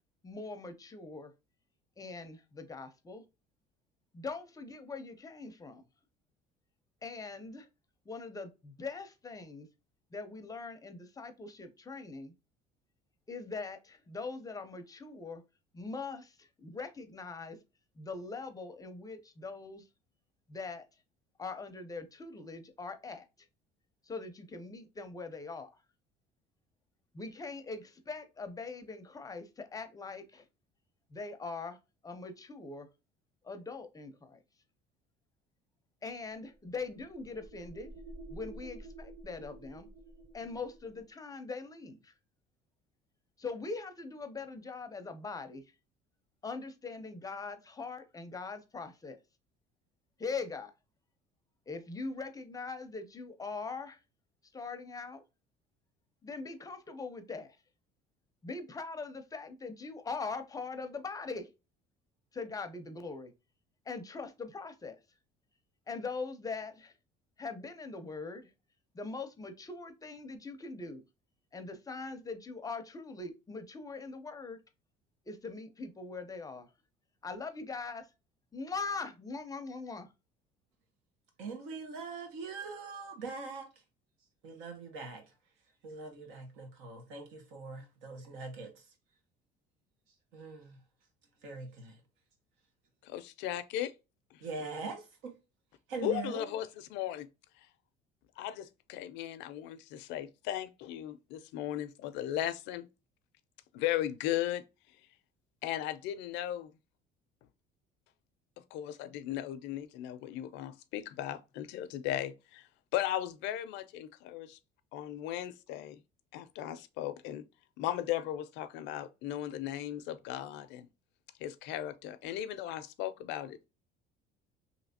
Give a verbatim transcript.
more mature in the gospel, don't forget where you came from. And one of the best things that we learn in discipleship training is that those that are mature must recognize the level in which those that are under their tutelage are at, so that you can meet them where they are. We can't expect a babe in Christ to act like they are a mature adult in Christ. And they do get offended when we expect that of them, and most of the time they leave. So we have to do a better job as a body understanding God's heart and God's process. Hey, God, if you recognize that you are starting out, then be comfortable with that. Be proud of the fact that you are part of the body. To God be the glory. And trust the process. And those that have been in the word, the most mature thing that you can do, and the signs that you are truly mature in the word, is to meet people where they are. I love you guys. Mwah! Mwah, mwah, mwah, mwah. And we love you back. We love you back. We love you back, Nicole. Thank you for those nuggets. Mm, very good. Coach Jackie? Yes? Hello. Ooh, the little horse this morning. I just came in. I wanted to say thank you this morning for the lesson. Very good. And I didn't know, of course, I didn't know, didn't need to know what you were going to speak about until today. But I was very much encouraged on Wednesday after I spoke. And Mama Deborah was talking about knowing the names of God and his character. And even though I spoke about it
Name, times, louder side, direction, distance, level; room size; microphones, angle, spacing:
voice 1, 0.2-1.3 2.0-3.2 4.1-5.8 7.0-7.7 8.1-9.7 10.1-12.3 13.3-15.4 15.7-17.6 18.0-19.9 20.5-20.8 21.4-23.3 24.0-25.7 27.1-30.5 31.1-31.8 32.0-32.9 33.4-34.4 36.0-37.9 38.3-39.9 40.3-42.1 43.4-45.6 46.4-49.2 50.2-50.7 51.7-54.0 54.5-55.2 56.2-57.6 58.4-61.5 62.3-63.3 63.9-65.0 65.9-66.9 67.4-68.5 68.9-71.0 71.5-74.6 75.3-76.7 77.2-78.1 78.5-80.1, left 4 dB, 20° left, 0.5 m, -41 dB
sound 1, 36.1-41.1, right 2 dB, 45° right, 2.0 m, -50 dB
voice 2, 81.4-83.7 84.4-85.2 85.8-88.9 90.3-90.8 91.4-92.0 94.4-95.3 95.9-96.5, right 4 dB, 80° right, 1.2 m, -42 dB
voice 3, 93.0-93.9 96.0-97.3 98.4-102.9 103.7-104.6 105.6-106.7 108.7-112.7 112.9-114.6 114.9-116.0 116.3-117.4 117.8-120.9 121.4-123.6, left 12 dB, 75° left, 0.5 m, -36 dB
3.2 x 2.8 x 2.7 m
cardioid pair, 110°, 19 cm